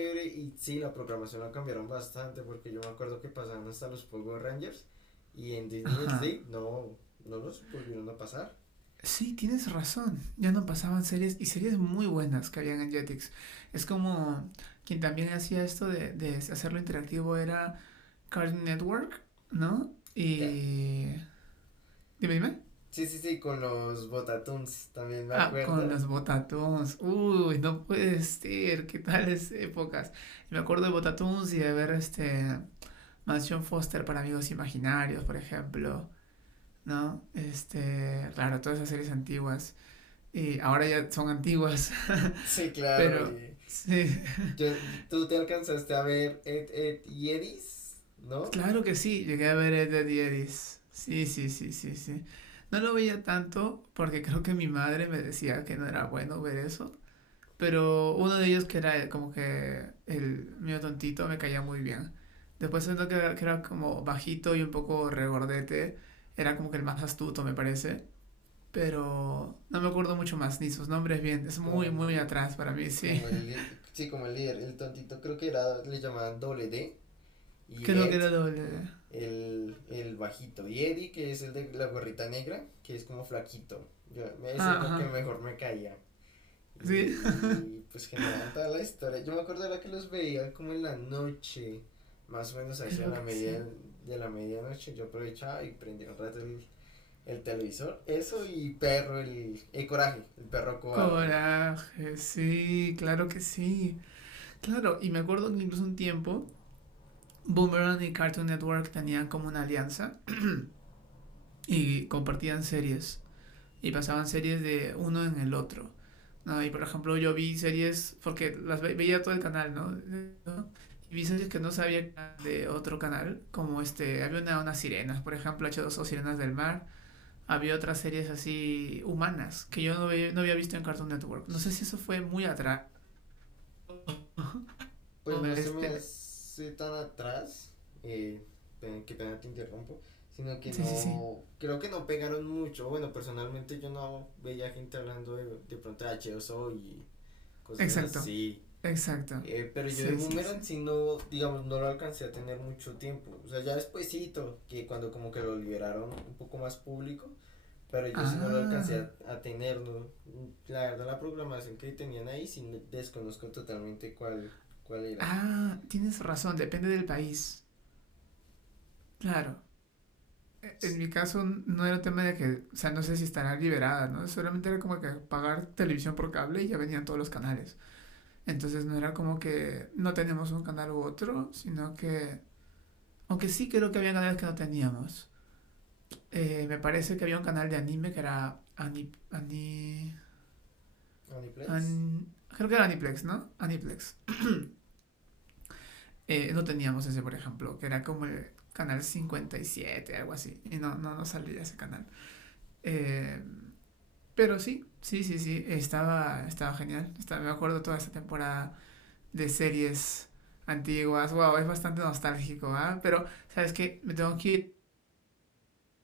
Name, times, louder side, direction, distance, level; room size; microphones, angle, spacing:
voice 1, 0.0-4.8 5.3-7.0 7.3-8.5 9.1-9.2 20.4-20.5 22.9-26.0 42.4-43.8 44.6-47.9 48.2-48.6 71.6-72.3 73.0-73.6 73.9-76.9 77.7-78.1 79.1-86.0 86.8-91.8 92.3-101.4 107.3-107.4 111.1-111.3 122.4-122.6 123.9-124.0 131.5-131.8 135.3-137.7 138.0-138.4 138.8-140.0 140.4-147.0 147.7-148.6 149.4-157.3 157.9-164.5 164.9-165.3 170.8-170.9 191.3-191.9 198.3-198.4 199.2-199.5, left 2 dB, 25° left, 0.4 m, -37 dB
voice 2, 5.8-6.3 9.0-18.0 18.3-19.1 19.5-19.9 20.2-21.3 22.2-22.6 25.3-36.0 36.9-40.1 40.3-42.6 43.0-43.3 43.7-44.6 48.5-56.9 57.6-62.1 62.6-65.9 66.4-68.0 68.7-73.7 77.8-78.9 84.6-85.1 86.8-87.6 88.2-88.6 92.9-93.1 93.5-93.6 100.9-106.5 107.4-110.7 111.7-113.2 113.8-115.9 116.5-120.6 121.1-126.8 127.5-132.8 133.9-134.7 135.3-135.9 140.7-141.2 147.8-148.3 148.8-149.5 150.0-150.4 158.1-159.0 165.2-167.6 169.2-169.6 170.6-178.2 178.5-182.4 183.3-185.2 186.3-189.1 189.3-190.1 191.7-192.3 192.5-194.7 195.7-198.5 198.7-202.5 202.8-203.7 204.4-209.0 209.3-210.3 210.7-214.6, right 5 dB, 75° right, 0.3 m, -32 dB
2.4 x 2.0 x 2.6 m
head